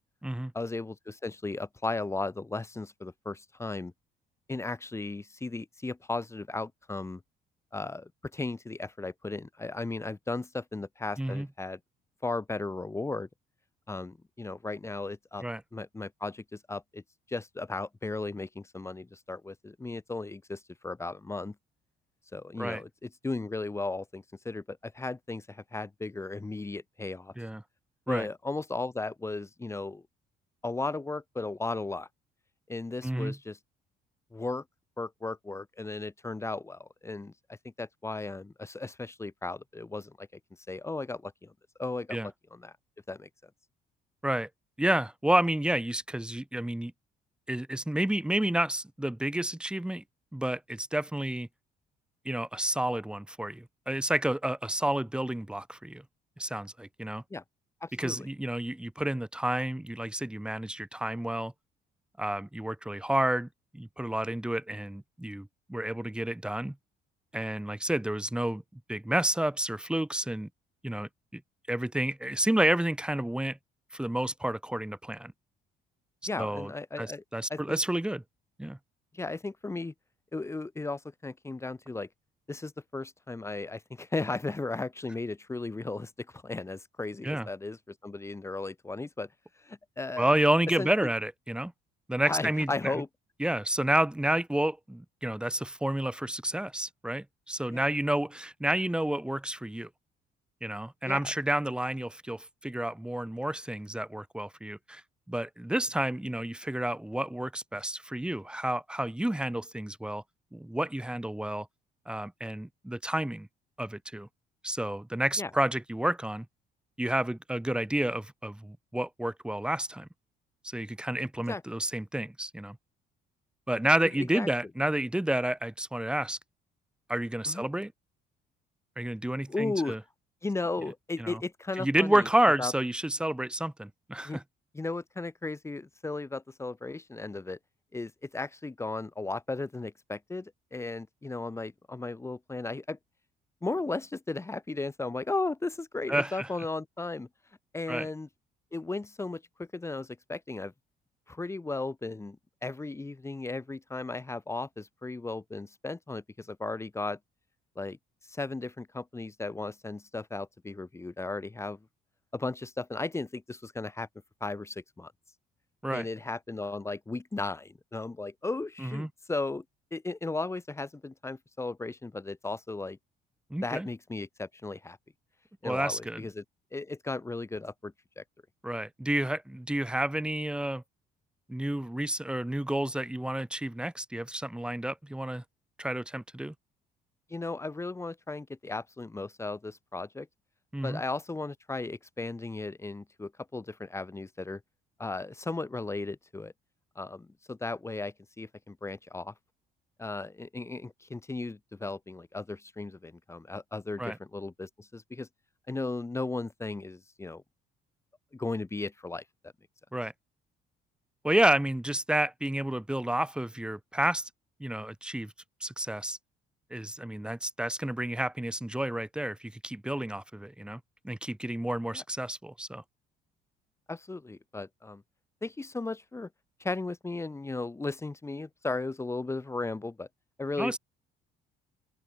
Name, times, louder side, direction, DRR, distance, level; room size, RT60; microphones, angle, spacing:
voice 1, 0.5-3.9 4.5-7.2 7.7-11.8 12.2-13.3 13.9-15.4 15.7-17.0 17.3-21.5 22.3-27.3 28.1-30.0 30.6-32.1 32.7-33.6 34.3-34.6 35.0-37.3 37.8-40.3 40.7-41.5 41.8-42.7 43.1-43.3 57.3-57.4 57.8-58.3 76.3-77.2 77.5-77.8 79.1-79.9 80.3-82.1 82.5-89.3 89.6-90.3 90.8-91.1 92.3-93.1 97.7-97.8 101.0-101.2 115.4-115.5 121.5-121.6 124.0-124.5 127.4-127.6 129.5-130.0 130.4-132.3 132.6-132.7 134.2-134.4 134.7-137.6 137.9-143.0 143.6-147.3 147.7-148.3 148.7-150.7 151.3-157.2 157.7-158.0 158.3-161.8 162.3-164.1 164.4-165.1 165.9-169.6 169.9-173.0 173.6-175.0 175.6-176.4 176.7-178.2 187.3-190.3 190.8-194.6 195.0-196.5 196.9-199.3 200.0-205.3 205.7-207.4 208.3-209.2 221.9-222.0 223.9-225.0 225.4-226.3 226.6-230.1 230.4-230.8, left 3 dB, 15° left, 3.5 m, -36 dB
voice 2, 11.2-11.5 15.4-15.6 22.6-22.8 27.4-27.6 28.1-28.3 33.0-33.4 42.1-42.3 44.2-44.5 44.8-46.9 47.5-50.0 50.3-51.5 52.2-56.0 56.4-57.2 57.9-61.5 62.2-63.5 63.7-66.8 67.3-68.6 68.9-70.5 70.8-71.4 71.7-73.6 73.9-75.3 76.4-76.7 77.0-78.2 78.6-78.8 87.2-87.5 90.2-91.7 92.1-93.0 93.4-99.9 100.6-105.0 105.3-110.2 110.5-111.7 112.1-113.5 113.8-114.3 114.6-116.5 117.0-120.1 120.6-122.8 123.7-126.4 127.1-127.9 129.0-130.0 131.2-131.4 131.8-134.4 146.1-146.5 147.9-148.1 165.8-166.1 168.8-169.1 173.5-173.9 175.6-176.2 178.6-180.8 181.5-185.4 185.8-186.5 190.7-191.0 204.0-204.2 209.9-210.1 211.2-214.3 214.6-215.3 215.6-216.2 216.7-220.8 221.0-222.8 230.6-230.8, right 1 dB, 5° right, 6.0 m, -30 dB
open air
cardioid pair, 110°, 17 cm